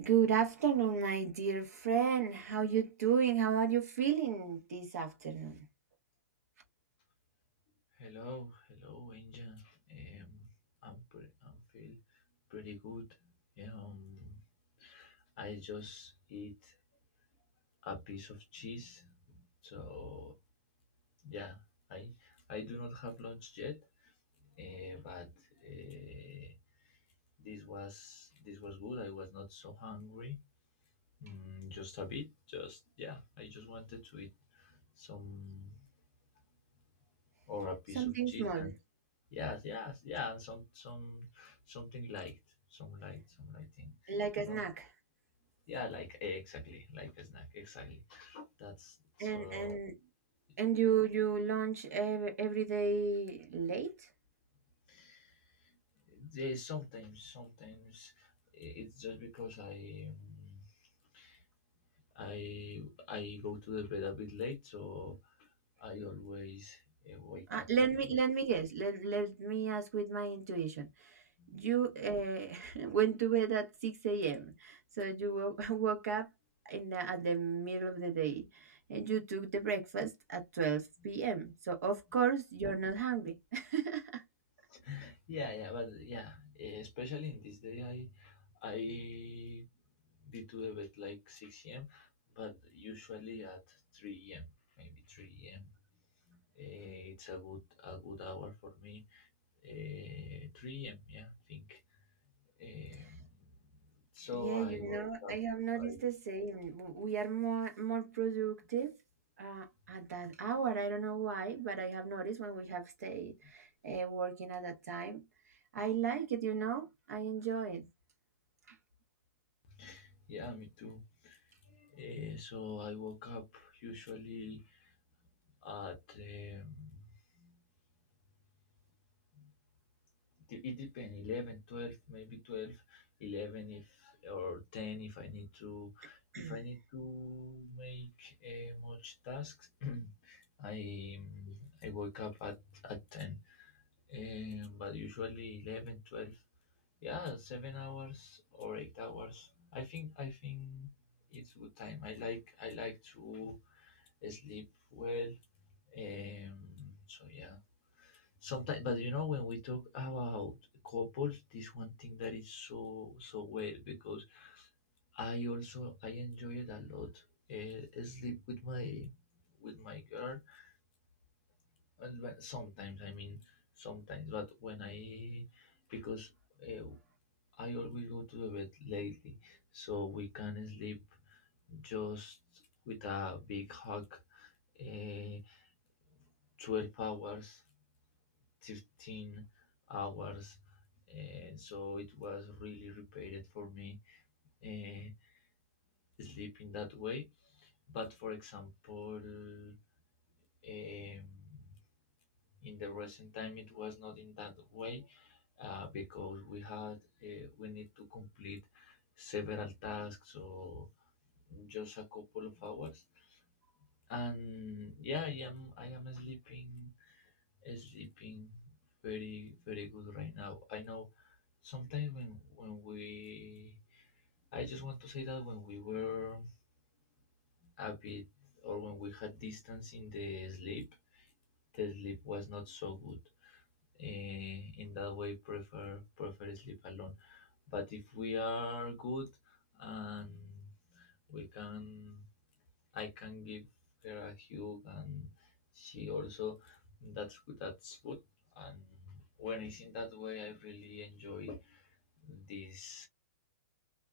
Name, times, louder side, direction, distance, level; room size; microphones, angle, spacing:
voice 1, 0.0-5.6 38.0-38.7 44.1-44.8 49.2-49.9 50.6-53.9 67.5-70.9 71.5-76.3 76.6-84.2 104.3-108.9 109.4-115.2 115.7-117.9 136.3-136.5, right 7 dB, 65° right, 1.1 m, -34 dB
voice 2, 8.0-10.5 10.8-12.2 12.5-14.4 14.8-16.8 17.8-20.4 21.2-21.6 21.9-24.1 24.5-26.5 26.9-27.0 27.4-30.4 31.2-35.9 37.5-38.7 39.3-42.4 42.7-44.6 45.7-49.8 54.9-55.7 56.1-60.6 61.1-61.4 62.1-65.5 65.8-67.7 68.0-68.2 71.4-71.6 84.7-89.7 90.2-92.1 92.4-94.5 94.8-95.7 96.3-99.3 99.6-101.8 102.6-103.5 104.1-105.4 105.7-106.0 110.2-110.3 119.8-124.9 125.6-127.6 129.4-129.5 130.5-143.8 144.1-146.4 147.0-150.9 151.3-155.4 155.9-157.6 158.0-160.6 160.8-164.7 165.1-169.1 169.6-170.8 172.0-176.3 176.6-177.0 177.5-181.0 181.3-181.4 181.7-185.7 186.6-187.6 188.6-190.8 191.1-194.2 194.6-195.4 196.2-199.8 200.6-201.8 202.6-210.9 211.5-213.4 214.1-217.3 217.6-218.7 219.0-221.3 221.6-224.1 224.5-226.5 227.6-230.9 231.1-231.3 231.7-233.6 234.0-242.2 242.9-243.7 244.0-248.2 248.6-251.9 252.2-253.1, left 4 dB, 30° left, 0.6 m, -44 dB
2.7 x 2.2 x 2.4 m
hypercardioid pair, 175°, 9 cm